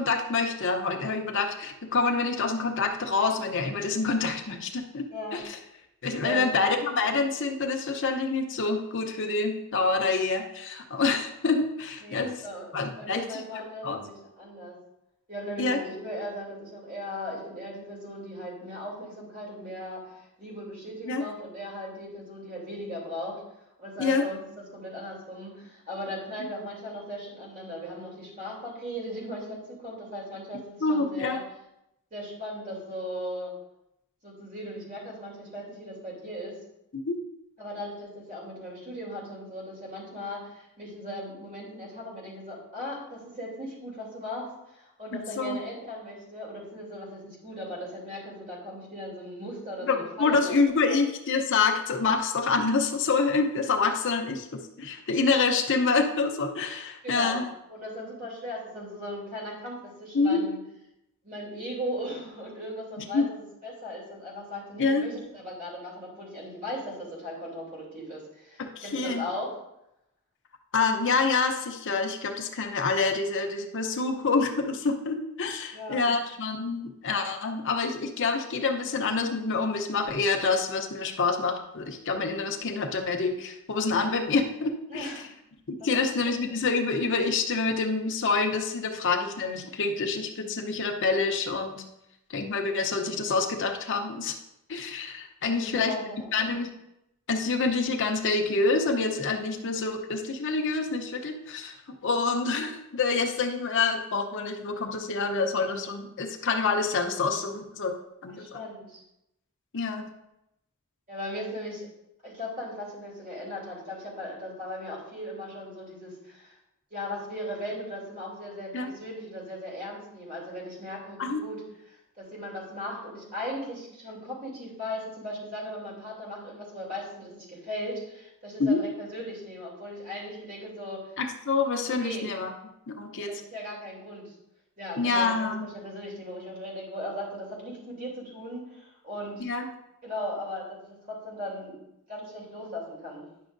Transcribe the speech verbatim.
Kontakt möchte. Heute habe ich mir gedacht, da kommen wir nicht aus dem Kontakt raus, wenn er immer diesen Kontakt möchte. Ja. Wenn beide vermeidend sind, dann ist es wahrscheinlich nicht so gut für die Dauer der Ehe. Ja, das vielleicht sich anders. Ja, bei mir, ja. Ich würde eher sagen, dass ich auch eher, ich bin eher die Person, die halt mehr Aufmerksamkeit und mehr Liebe und Bestätigung ja. braucht und er halt die Person, die halt weniger braucht. Und das heißt, ja. bei uns ist das komplett andersrum. Aber da knallen wir auch manchmal noch sehr schön aneinander. Wir haben noch die Sprachbarriere, die manchmal zukommt. Das heißt, manchmal ist es schon sehr, ja. sehr spannend, das so, so zu sehen. Und ich merke das manchmal, ich weiß nicht, wie das bei dir ist. Mhm. Aber dadurch, dass ich das ja auch mit meinem Studium hatte und so, dass ich ja manchmal mich in so Momenten ertappe und mir denke so, ah, das ist jetzt nicht gut, was du machst. Und das so. dann gerne ändern möchte, oder beziehungsweise was heißt nicht gut, aber dass ich halt merke, so, da komme ich wieder in so ein Muster oder so. Wo das Über-Ich dir sagt, mach's doch anders, so das Erwachsene-Ich, die innere Stimme. So. Genau. Ja. Und das ist dann super schwer, es ist dann so, so ein kleiner Kampf zwischen mhm. meinem, meinem Ego und irgendwas, was weiß, dass es besser ist, das einfach sagt, nee, ja. ich möchte es aber gerade machen, obwohl ich eigentlich weiß, dass das total kontraproduktiv ist. Okay. Kennst du das auch? Um, ja, ja, sicher. Ich glaube, das kennen wir alle, diese, diese Versuchung. ja. ja, schon. Ja. Aber ich, ich glaube, ich gehe da ein bisschen anders mit mir um. Ich mache eher das, was mir Spaß macht. Ich glaube, mein inneres Kind hat da mehr die Hosen an bei mir. Ich sehe das nämlich mit dieser Über-Ich-Stimme, mit dem Säulen, das hinterfrage ich nämlich kritisch. Ich bin ziemlich rebellisch und denke mal, wer soll sich das ausgedacht haben? Eigentlich vielleicht, ich war nämlich als Jugendliche ganz religiös und jetzt nicht mehr so christlich-religiös, nicht wirklich. Und jetzt denke ich mir, ja, braucht man nicht, wo kommt das her, wer soll das schon? Es kann ich mal alles selbst aussuchen. So, ja. Ja, bei mir ist nämlich, ich glaube gar nicht, was sich mir so geändert hat. Ich glaube, ich habe, das war bei mir auch viel immer schon so dieses, ja, was wäre, wenn, du das immer auch sehr, sehr ja. persönlich oder sehr, sehr ernst nehmen. Also wenn ich merke, gut, dass jemand was macht und ich eigentlich schon kognitiv weiß, zum Beispiel sagen wir mal, mein Partner macht irgendwas, wo er weiß, dass mir das nicht gefällt, dass ich das dann direkt persönlich nehme, obwohl ich eigentlich denke so... Ach so, persönlich okay, nehme. Darum geht's. Das ist ja gar kein Grund. Ja, ja. Das muss ich ja persönlich nehmen, wo ich mir denke, wo er sagt, das hat nichts mit dir zu tun und ja. genau, aber dass ich das trotzdem dann ganz schlecht loslassen kann.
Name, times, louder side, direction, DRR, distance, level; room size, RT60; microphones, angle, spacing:
voice 1, 0.0-5.0 5.3-5.6 6.0-12.4 12.7-14.0 15.6-15.8 21.0-21.2 24.0-24.2 30.8-31.4 36.9-37.2 45.1-45.6 49.8-57.5 60.1-60.4 63.0-63.3 64.8-65.1 68.6-69.3 70.7-85.1 85.7-91.8 92.3-94.3 94.7-95.9 96.3-96.7 97.3-101.7 102.0-107.9 108.2-108.6 109.7-110.0 118.7-118.9 121.2-121.4 128.6-128.8 131.2-132.5 132.9-133.3 135.0-135.7 139.4-139.7, left 4 dB, 55° left, 3 dB, 0.7 m, -27 dB
voice 2, 5.1-5.4 6.2-6.5 12.0-14.7 15.3-23.4 23.8-31.4 32.1-33.5 34.2-36.5 37.6-50.6 50.9-51.0 57.0-57.4 57.7-60.6 61.2-69.5 75.7-76.0 84.9-85.3 85.8-86.6 95.4-96.5 99.4-99.7 108.3-109.0 111.1-111.9 112.2-116.5 116.9-121.6 121.9-131.1 131.9-132.3 133.1-134.3 134.8-139.5 140.0-141.8 142.1-143.2, left 1 dB, 40° right, -4 dB, 3.0 m, -38 dB
10.0 x 6.1 x 2.6 m, 0.85 s
head